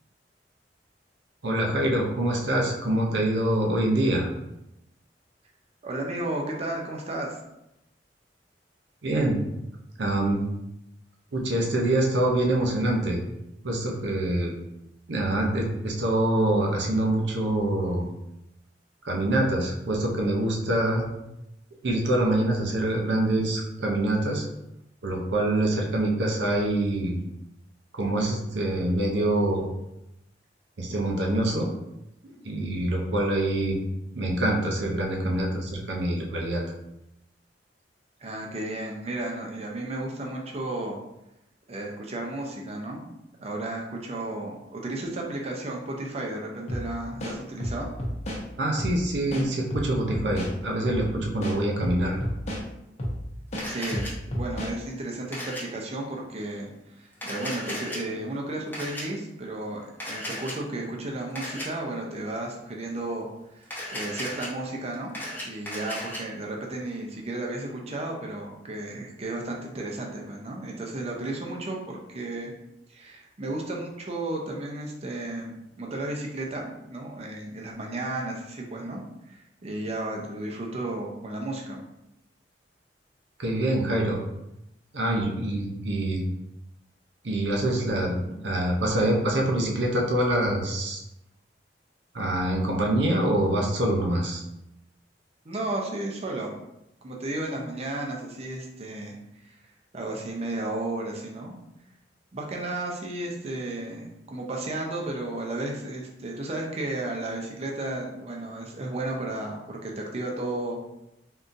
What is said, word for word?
Hola Jairo, ¿cómo estás? ¿Cómo te ha ido hoy en día? Hola amigo, ¿qué tal? ¿Cómo estás? Bien. Am, pucha, este día ha estado bien emocionante, puesto que ah, he he estado haciendo mucho caminatas, puesto que me gusta ir todas las mañanas a hacer grandes caminatas, por lo cual cerca de mi casa hay como es este medio este montañoso, y lo cual ahí me encanta hacer grandes caminatas cerca de mi localidad. Ah, qué bien. Mira, no, y a mí me gusta mucho eh, escuchar música, ¿no? Ahora escucho, utilizo esta aplicación Spotify, ¿de repente la, la has utilizado? Ah, sí, sí, sí escucho Spotify. A veces lo escucho cuando voy a caminar. Sí, bueno, es interesante esta aplicación porque, eh, bueno, te- eh, uno crea su playlist, pero en el recurso que escuche la música, bueno, te va sugiriendo eh, cierta música, ¿no? Y ya, porque de repente ni siquiera la habías escuchado, pero que, que es bastante interesante, pues, ¿no? Entonces la utilizo mucho porque me gusta mucho también este, montar la bicicleta, ¿no? En, en las mañanas, así pues, ¿no? Y ya lo disfruto con la música. Qué bien, Jairo. Ah, y, y, y, y haces la, ah, ¿vas a, vas a ir por bicicleta todas las, ah, en compañía o vas solo nomás? No, sí, solo. Como te digo, en las mañanas, así, este, hago así media hora, así, ¿no? Más que nada, así, este, como paseando, pero a la vez, este, tú sabes que a la bicicleta, bueno, es, es bueno para, porque te activa todo,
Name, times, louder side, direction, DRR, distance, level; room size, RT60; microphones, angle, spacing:
voice 1, 1.4-4.3 9.0-9.4 10.0-10.4 11.3-13.2 13.6-14.5 15.1-18.1 19.0-21.1 21.8-24.5 25.0-27.2 27.9-29.7 30.8-31.7 32.2-33.8 34.1-36.6 48.6-52.2 83.4-84.2 84.9-86.3 87.2-88.1 88.4-91.0 92.1-94.4, right 1 dB, 75° right, 0 dB, 0.7 m, -25 dB
voice 2, 5.8-7.4 38.2-41.0 41.7-43.0 43.4-47.9 53.6-65.1 65.4-72.5 72.9-79.0 79.3-81.8 95.4-96.5 97.0-99.2 99.4-99.6 99.9-101.6 102.3-110.9, right 2 dB, 35° right, 0 dB, 0.6 m, -33 dB
sound 1, 46.7-46.9 47.2-48.4 48.8-49.0 49.3-50.5 50.9-51.1 51.4-52.6 53.0-53.2 53.5-54.7, equal, 40° left, 0.7 m, -31 dB
Camera, 53.6-54.1 55.3-55.6 57.1-58.0 58.7-59.0 60.0-60.6 61.3-61.7 63.6-64.5 64.9-66.2, left 1 dB, 10° left, 0.9 m, -35 dB
3.7 x 2.7 x 2.5 m, 0.86 s
head